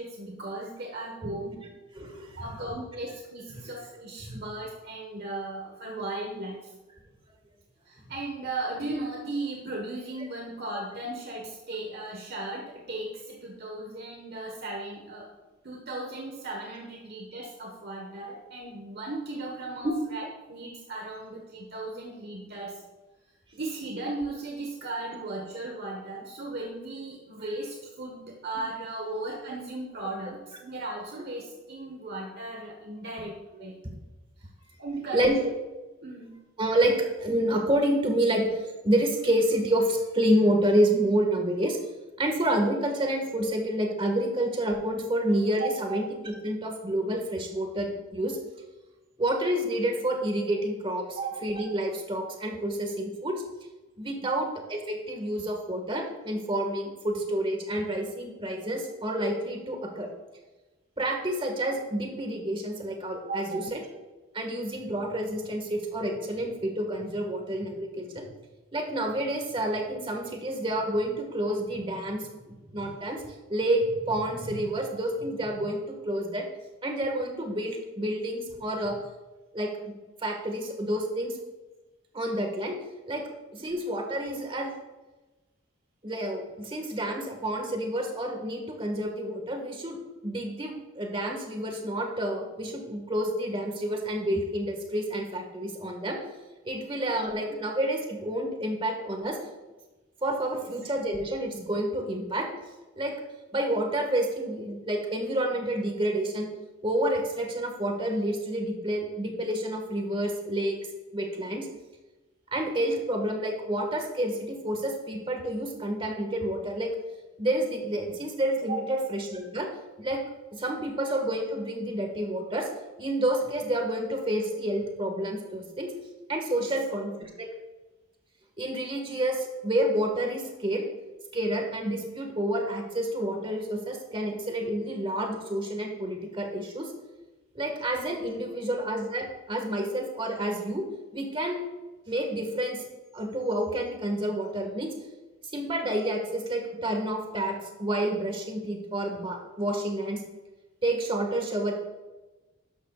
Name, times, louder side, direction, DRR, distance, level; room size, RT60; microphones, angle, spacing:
voice 1, 0.0-1.6 2.0-6.7 7.9-15.3 15.6-22.8 23.5-33.8 34.4-34.5 34.8-35.5 36.0-36.5 45.6-45.7 51.1-51.2 54.0-54.3 63.3-63.7 83.6-83.7 97.1-97.3 100.5-100.7 118.7-118.8 120.7-120.9 126.5-126.7 138.1-138.3, right 2 dB, 50° right, 1 dB, 1.3 m, -36 dB
voice 2, 1.9-2.6 3.5-3.6 4.2-4.4 35.1-35.4 36.6-41.8 42.2-48.4 49.2-53.4 54.0-60.1 61.0-63.8 64.3-68.3 68.7-73.2 73.5-75.8 76.0-76.4 76.8-79.0 79.5-79.9 80.2-81.4 82.1-82.7 83.1-83.2 83.5-84.7 86.0-90.0 90.2-96.2 96.6-99.4 100.2-102.5 103.0-103.1 103.5-106.5 106.8-110.8 111.1-111.7 112.5-116.9 117.4-118.7 119.1-119.7 120.0-120.2 120.5-122.7 123.0-125.9 126.3-127.5 128.6-130.8 131.3-136.9 137.5-140.9 141.1-141.6 142.1-142.9 143.1-144.9 145.5-150.2 150.8-151.7, right 1 dB, 25° right, 2 dB, 1.7 m, -29 dB
12.0 x 12.0 x 2.4 m, 1.1 s
head